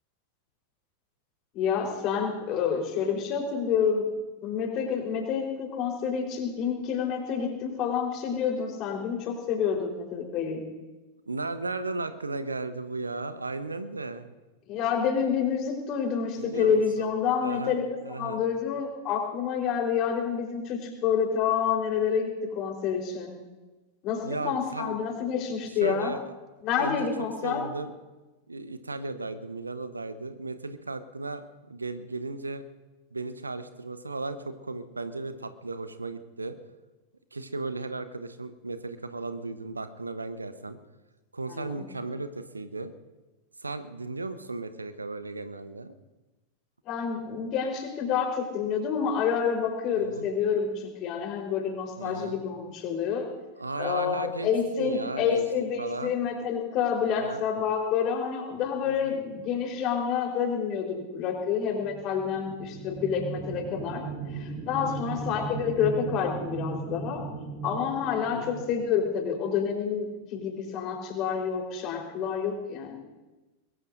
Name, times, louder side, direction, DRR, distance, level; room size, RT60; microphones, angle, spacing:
voice 1, 1.5-4.1 4.4-10.7 14.7-17.8 18.2-23.3 24.0-26.1 26.6-27.7 41.5-41.9 46.9-53.3 53.8-64.0 64.3-67.2 67.6-73.0, left 7 dB, 40° left, 1 dB, 4.2 m, -28 dB
voice 2, 11.3-14.3 16.3-17.1 17.4-18.4 24.2-25.0 25.8-26.2 26.8-27.1 27.4-27.9 28.5-32.6 33.1-36.5 37.3-40.8 41.3-42.9 43.6-45.9 50.1-50.3 52.0-52.4 53.6-54.5 54.8-55.4 55.8-56.2 57.1-57.4 58.8-59.2 64.8-65.2 68.3-68.6, right 3 dB, 80° right, 11 dB, 1.0 m, -35 dB
sound 1, 61.7-69.4, right 5 dB, 30° right, 4.2 m, -37 dB
23.5 x 21.5 x 2.7 m, 1.2 s
figure-of-eight pair, 90°, 0 cm